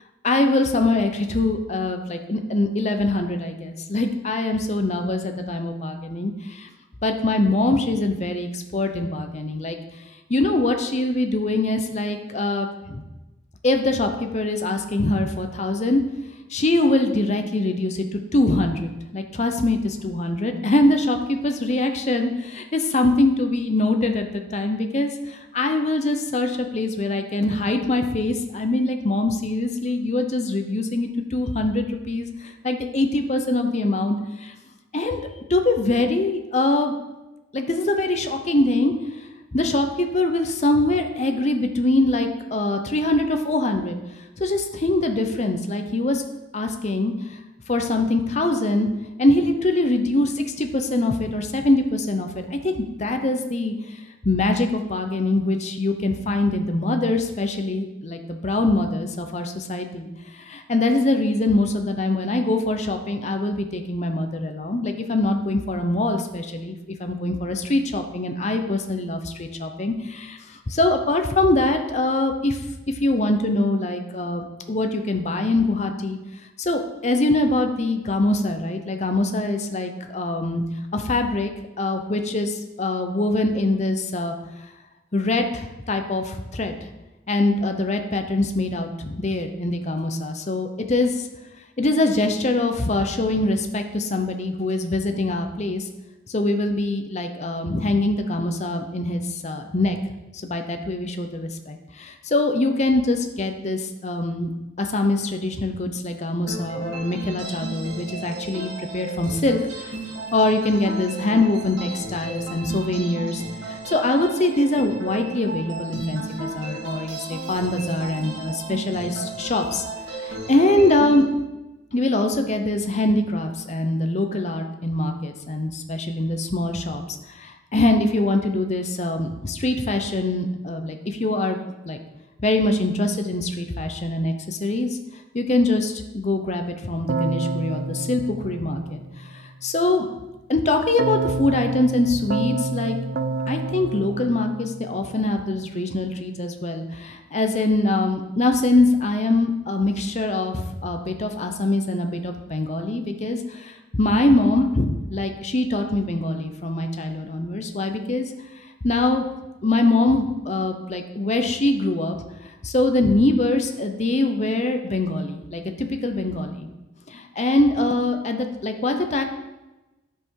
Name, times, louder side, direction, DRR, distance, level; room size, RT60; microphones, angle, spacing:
voice 1, 0.2-6.7 7.0-9.8 10.3-13.0 13.6-16.0 16.5-34.5 34.9-36.9 37.5-46.2 46.5-47.4 47.7-48.9 49.2-72.6 72.9-76.2 76.6-80.6 80.9-81.5 81.8-84.4 85.1-86.8 87.3-91.3 91.8-95.9 96.3-100.1 100.4-104.5 104.8-119.8 120.2-121.3 121.9-127.0 127.3-131.6 131.8-132.0 132.4-140.1 140.5-143.0 143.5-159.3 159.6-162.2 162.4-166.7 167.1-169.2, left 2 dB, 35° left, 6 dB, 0.7 m, -23 dB
sound 1, 106.5-121.2, right 3 dB, 80° right, 2.4 m, -34 dB
Keyboard (musical), 137.1-139.4 141.0-145.3, right 3 dB, 50° right, 0.4 m, -29 dB
10.0 x 5.6 x 4.7 m, 1.0 s
head